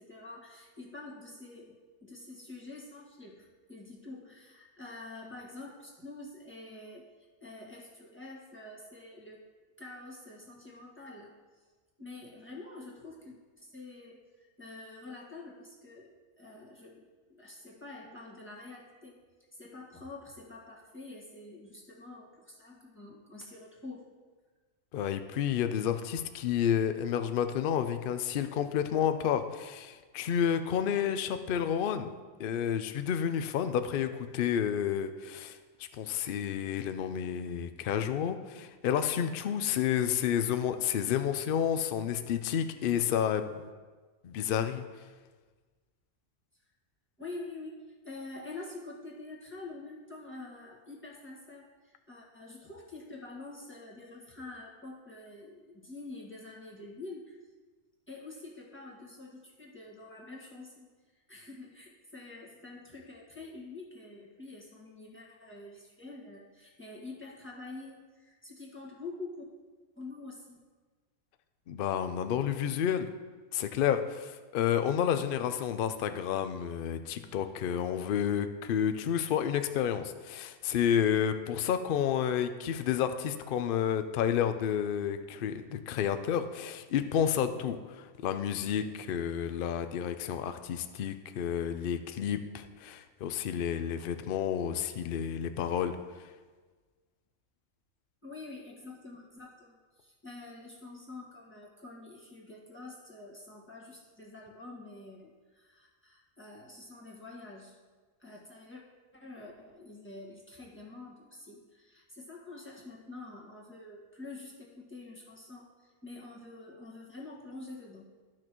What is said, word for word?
cetera. Il parle de ces, de ces sujets sans filtre, il dit tout. Euh, par exemple, Snooze et, et F deux F, c'est le chaos sentimental. Mais vraiment, je trouve que c'est euh, relatable parce que, euh, je ne sais pas, elle parle de la réalité. C'est pas propre, c'est pas parfait, et c'est justement pour ça qu'on qu'on s'y retrouve. Ah, et puis, il y a des artistes qui euh, émergent maintenant avec un style complètement à part. Tu euh, connais Chappell Rowan? Euh, je suis devenu fan d'après écouter, euh, je pense que c'est le nom est Casual. Elle assume tout, ses, ses, émo- ses émotions, son esthétique et sa bizarrerie. Oui, oui, oui. Euh, elle a ce côté théâtral en même temps euh, hyper sincère. Euh, euh, je trouve qu'il te balance euh, des refrains euh, pop euh, dignes des années deux mille et aussi te parle de solitude euh, dans la même chanson. C'est c'est un truc euh, très unique et puis euh, son univers euh, visuel euh, est hyper travaillé, ce qui compte beaucoup pour, pour nous aussi. Bah, on adore le visuel, c'est clair. Euh, on a la génération d'Instagram, euh, TikTok, euh, on veut que tout soit une expérience. C'est euh, pour ça qu'on euh, kiffe des artistes comme euh, Tyler, de, Cré- de Créateur. Il pense à tout. La musique, euh, la direction artistique, euh, les clips, et aussi les, les vêtements, aussi les, les paroles. Oui, oui, exactement, exactement. Euh, les chansons comme euh, Call Me If You Get Lost euh, sont pas juste des albums, mais euh, ce sont des voyages. Euh, Tyler, euh, il, euh, il crée des mondes aussi. C'est ça qu'on cherche maintenant. On veut plus juste écouter une chanson, mais on veut, on veut vraiment plonger dedans.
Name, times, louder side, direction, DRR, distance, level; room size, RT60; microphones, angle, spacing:
voice 1, 0.0-7.1 7.4-9.5 9.8-11.3 12.0-19.2 19.5-24.1 47.2-57.4 58.1-60.9 61.3-69.5 69.9-70.6 98.2-107.8 108.2-108.8 109.1-118.1, left 2 dB, 10° left, -5 dB, 1.6 m, -47 dB
voice 2, 24.9-32.1 32.4-35.6 35.9-43.6 44.2-44.8 71.7-73.1 73.5-96.0, left 9 dB, 60° left, 9 dB, 0.6 m, -30 dB
14.0 x 6.0 x 3.0 m, 1.4 s
omnidirectional pair, 1.3 m